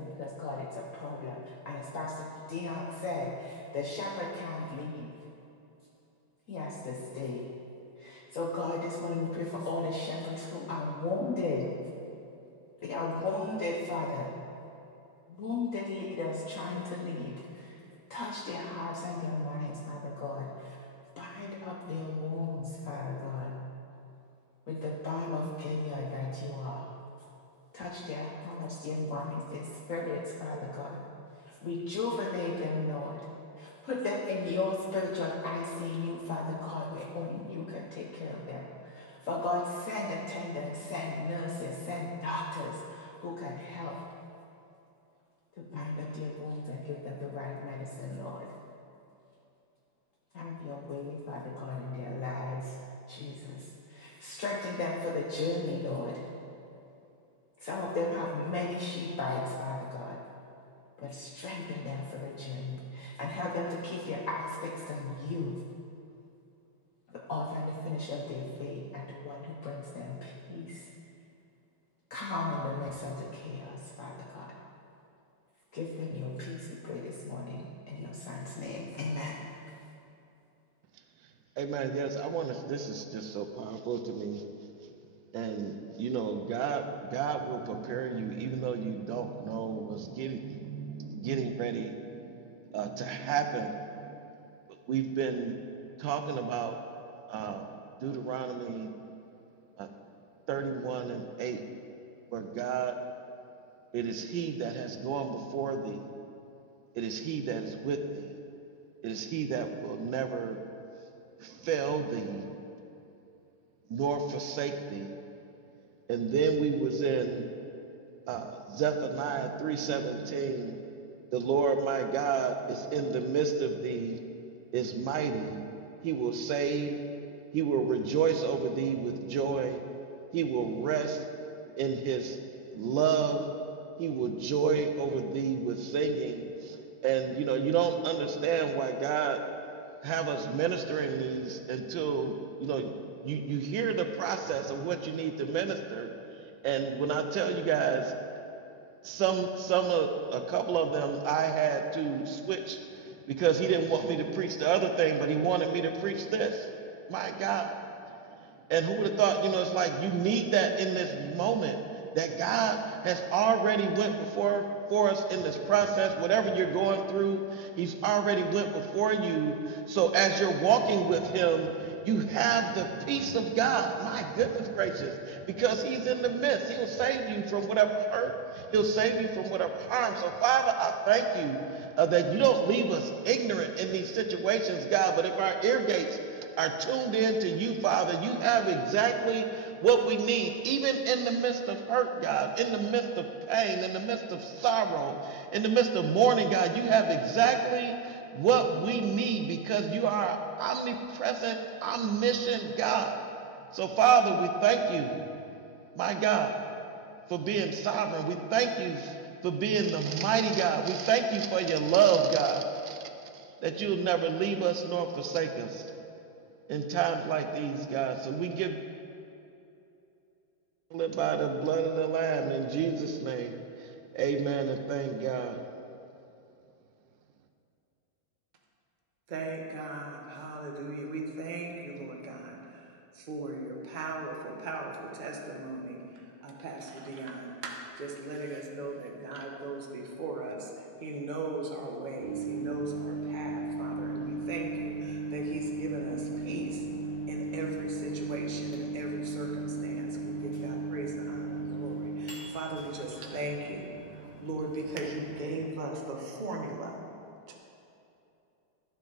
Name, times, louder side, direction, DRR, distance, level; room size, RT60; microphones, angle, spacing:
voice 1, 0.0-5.1 6.5-7.5 8.0-11.7 12.8-14.3 15.3-17.8 18.1-20.9 21.2-23.6 24.7-26.9 27.7-31.0 31.5-33.3 33.6-44.0 45.6-48.5 50.3-52.8 53.1-56.3 57.6-60.2 61.0-65.6 67.1-70.9 72.1-74.6 75.7-79.6, left 3 dB, 75° left, -1 dB, 0.7 m, -36 dB
voice 2, 81.6-84.4 85.3-93.7 94.9-95.6 96.0-96.8 97.3-97.7 98.0-98.9 99.8-99.9 100.5-101.6 102.3-102.9 103.9-106.0 107.0-108.3 109.0-110.6 111.4-112.5 113.9-115.1 116.1-117.4 118.3-120.8 121.3-124.2 124.7-125.6 126.0-127.0 127.5-129.8 130.3-131.3 131.8-132.4 132.7-133.5 134.0-139.4 140.0-142.9 143.2-146.1 146.6-148.1 149.0-152.8 153.3-156.7 157.1-157.7 158.7-203.2 203.7-205.2 206.0-206.6 207.3-209.1 209.4-213.0 213.6-215.9 216.7-218.8 220.9-223.6 224.1-225.6, right 7 dB, 75° right, 7 dB, 1.2 m, -29 dB
voice 3, 229.3-246.8 247.3-253.9 254.1-257.0 257.5-257.6, right 2 dB, 45° right, 0 dB, 0.6 m, -38 dB
Microwave oven, 242.2-255.7, right 3 dB, 40° left, 1.5 m, -36 dB
12.0 x 6.8 x 3.9 m, 2.8 s
omnidirectional pair, 2.3 m